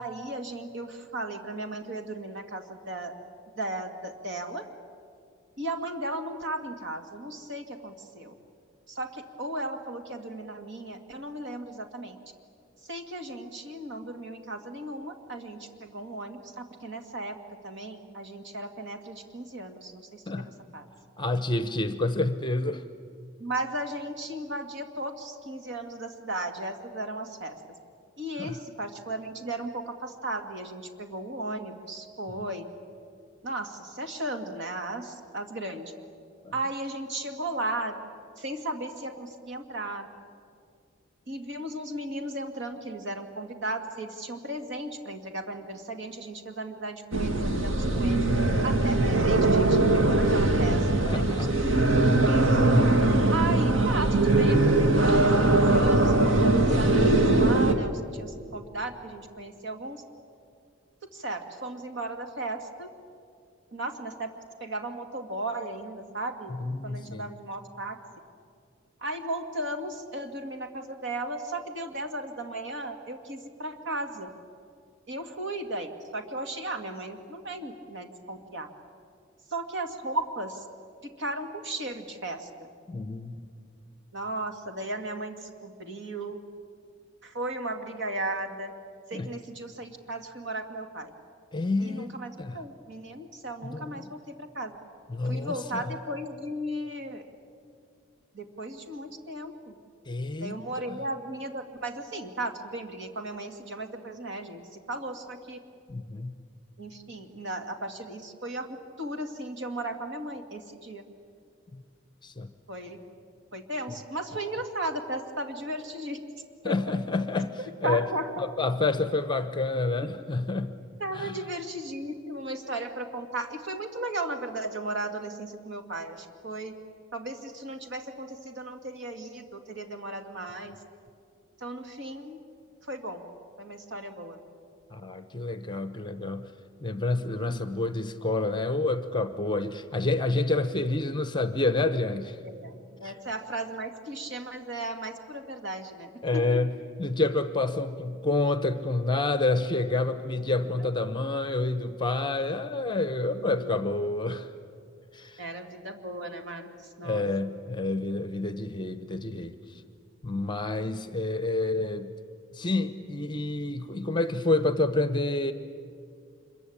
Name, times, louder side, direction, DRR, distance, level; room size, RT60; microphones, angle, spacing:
voice 1, 0.0-3.1 3.6-4.6 5.6-8.3 8.9-12.2 12.9-17.4 17.6-20.5 20.7-20.8 23.4-27.6 28.2-32.6 33.4-35.9 36.5-37.9 38.4-40.1 41.3-48.2 48.6-52.5 53.3-60.0 61.1-62.9 63.7-64.3 64.6-66.6 66.8-68.0 69.0-74.3 75.1-78.7 79.5-80.6 81.2-82.5 84.1-86.4 87.2-88.7 89.1-91.1 91.8-94.8 95.2-97.2 98.3-99.7 100.4-104.6 104.9-105.6 106.8-108.7 109.0-111.0 112.7-113.0 113.5-116.2 116.6-116.8 117.8-118.3 121.0-126.7 127.1-130.7 131.6-132.4 132.9-133.2 133.6-134.4 137.3-137.7 142.4-146.4 153.3-153.8 155.4-156.7 157.0-157.2, right 2 dB, 65° right, 5 dB, 2.4 m, -35 dB
voice 2, 21.2-22.8 28.4-28.6 32.3-32.5 36.4-36.5 51.1-51.5 53.0-53.3 66.5-67.3 82.9-83.4 89.1-89.3 91.5-92.6 93.6-94.1 95.1-95.9 100.1-101.0 105.9-106.3 111.7-111.8 112.2-112.5 116.6-118.1 118.4-120.8 121.1-121.4 130.6-130.8 134.9-136.6 136.8-142.4 143.0-143.2 146.2-154.5 155.1-155.4 157.0-159.6 160.2-162.1 162.5-165.5, left 2 dB, 25° left, 11 dB, 0.9 m, -29 dB
sound 1, 47.1-57.7, right 2 dB, 90° right, 2.0 m, -21 dB
26.0 x 23.0 x 8.8 m, 2.3 s
head